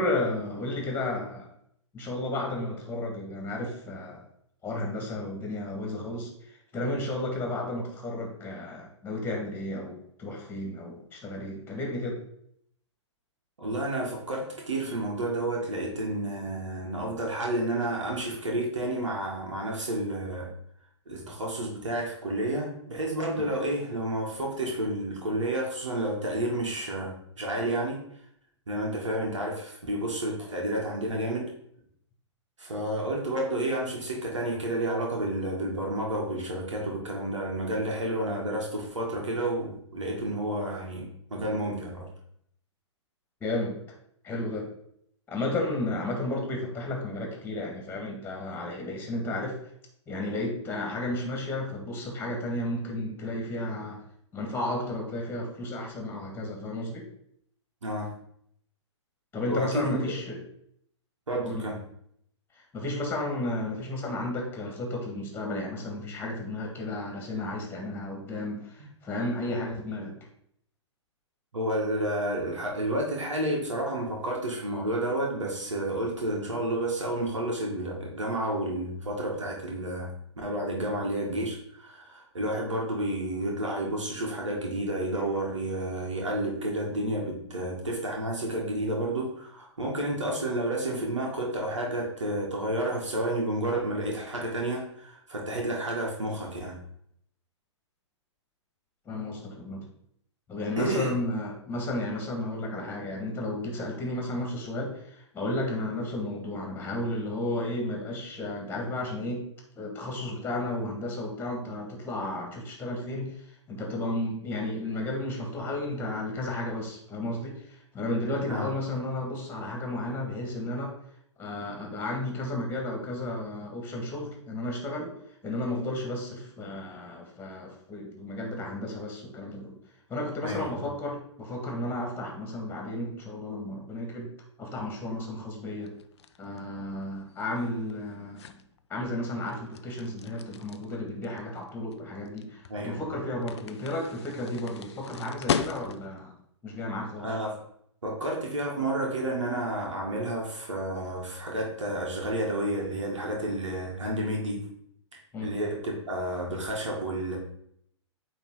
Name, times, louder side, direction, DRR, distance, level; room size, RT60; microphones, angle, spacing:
voice 1, 0.0-1.5 1.9-4.2 4.6-12.2 23.4-23.5 43.4-43.8 44.2-44.7 45.3-49.6 50.1-54.0 54.3-57.1 59.3-60.4 61.4-61.6 62.6-70.2 99.1-99.9 100.5-109.5 109.8-120.9 121.4-125.1 125.4-129.8 130.1-134.3 134.6-135.9 136.4-138.5 138.9-146.3 146.6-147.4 155.3-155.5, left 1 dB, 15° left, 1 dB, 1.8 m, -33 dB
voice 2, 13.6-20.5 21.1-28.0 28.7-31.5 32.6-42.1 57.8-58.1 59.5-60.0 61.3-61.8 71.5-96.8 100.8-101.1 118.5-118.7 130.4-130.9 142.7-143.1 147.2-147.6 148.0-154.6 155.4-157.4, right 1 dB, 80° right, -1 dB, 1.9 m, -30 dB
sound 1, 135.8-146.2, left 8 dB, 65° left, 0.5 m, -38 dB
9.0 x 3.5 x 3.8 m, 0.70 s
figure-of-eight pair, 115°, 16 cm